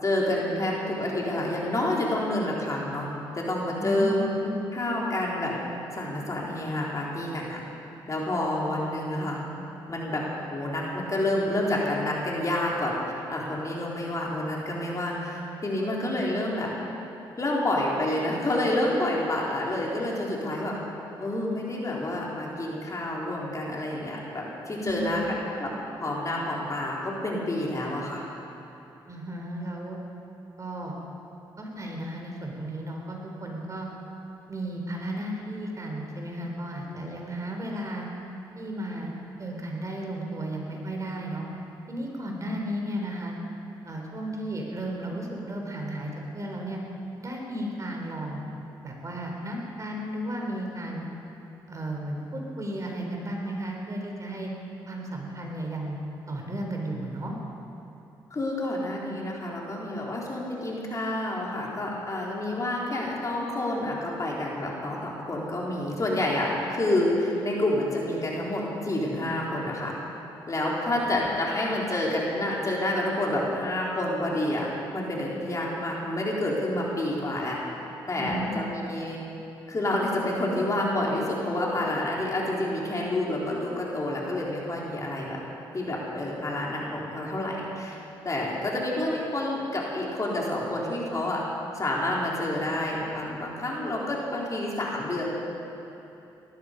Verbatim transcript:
เจอกันแทบทุกอาทิตย์อะค่ะอย่างน้อยจะต้องเดือนละครั้งเนาะจะต้องมาเจอกินข้าวกันแบบสังสรรค์เฮฮาปาร์ตีกันอะแล้วพอวันหนึ่งอะค่ะมันแบบโอ้โฮนัดมันก็เริ่มเริ่มจากการนัดกันยากก่อนอ่าคนนี้ก็ไม่ว่างคนนั้นก็ไม่ว่างทีนี้มันก็เลยเริ่มแบบเริ่มปล่อยไปเลยนะก็เลยเริ่มปล่อยปละละเลยก็เลยจนสุดท้ายแบบเออไม่ได้แบบว่ามากินข้าวร่วมกันอะไรอย่างเงี้ยแบบที่เจอหน้ากันแบบพร้อมหน้าพร้อมตาก็เป็นปีแล้วอะค่ะอะฮะแล้วก็เข้าใจนะคะในส่วนตรงนี้เนาะก็ทุกคนก็มีภาระหน้าที่กันใช่ไหมคะก็อาจจะยังหาเวลาที่มาเจอกันได้ลงตัวยังไม่ค่อยได้เนาะทีนี้ก่อนหน้านี้เนี่ยนะคะเอ่อช่วงที่เริ่มเรารู้สึกเริ่มห่างหายจากเพื่อนแล้วเนี่ยได้มีการลองแบบว่านัดกันหรือว่ามีการเอ่อเหมือนพูดคุยอะไรกันบ้างไหมคะเพื่อที่จะให้ความสัมพันธ์เนี่ยยังต่อเนื่องกันอยู่อะเนาะคือก่อนหน้านี้นะคะเราก็มีแบบว่าชวนไปกินข้าวอะค่ะก็อ่ามีว่างแค่สองคนอะก็ไปกันแบบสองสามคนก็มีส่วนใหญ่อะคือในกลุ่มมันจะมีกันทั้งหมดสี่ถึงห้าคนน่ะค่ะแล้วถ้าจะจะให้มันเจอกันหน้าเจอหน้ากันทั้งหมดแบบห้าคนพอดีอะมันเป็นอะไรที่ยากมากมันไม่ได้เกิดขึ้นมาปีกว่าแล้วแต่จะมีคือเราเนี่ยจะเป็นคนที่ว่างบ่อยที่สุดเพราะว่าภาระหน้าที่เอาจริงๆมีแค่ลูกแล้วก็ลูกก็โตแล้วก็เลยไม่ค่อยมีอะไรแบบที่แบบเออภาระหนักอกเท่าเท่าไร แต่ก็จะมีเพื่อนอีกคนกับอีกคนกับสองคนที่เขาอะสามารถมาเจอได้บางบางครั้งเราก็บางทีสามเดือน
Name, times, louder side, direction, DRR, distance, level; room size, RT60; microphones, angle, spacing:
voice 1, 0.0-3.1 3.4-5.6 5.9-7.6 8.1-9.4 9.9-10.2 10.5-12.9 13.3-16.7 17.4-20.8 21.2-25.7 26.0-28.2 36.8-37.1 58.3-69.9 70.5-77.6 78.1-79.2 79.7-85.4 85.7-88.0 88.2-91.4 91.7-95.2, left 1 dB, 35° left, -4 dB, 4.1 m, -28 dB
voice 2, 3.8-4.4 24.8-25.3 29.1-30.0 30.6-30.9 31.6-33.9 34.5-38.1 38.5-39.1 39.4-41.4 41.9-43.3 43.8-46.8 47.2-48.4 48.8-51.1 51.7-54.5 54.9-56.0 56.3-57.3 78.2-78.5, right 1 dB, 35° right, 0 dB, 3.8 m, -34 dB
18.5 x 14.0 x 5.3 m, 3.0 s
supercardioid pair, 60°, 9 cm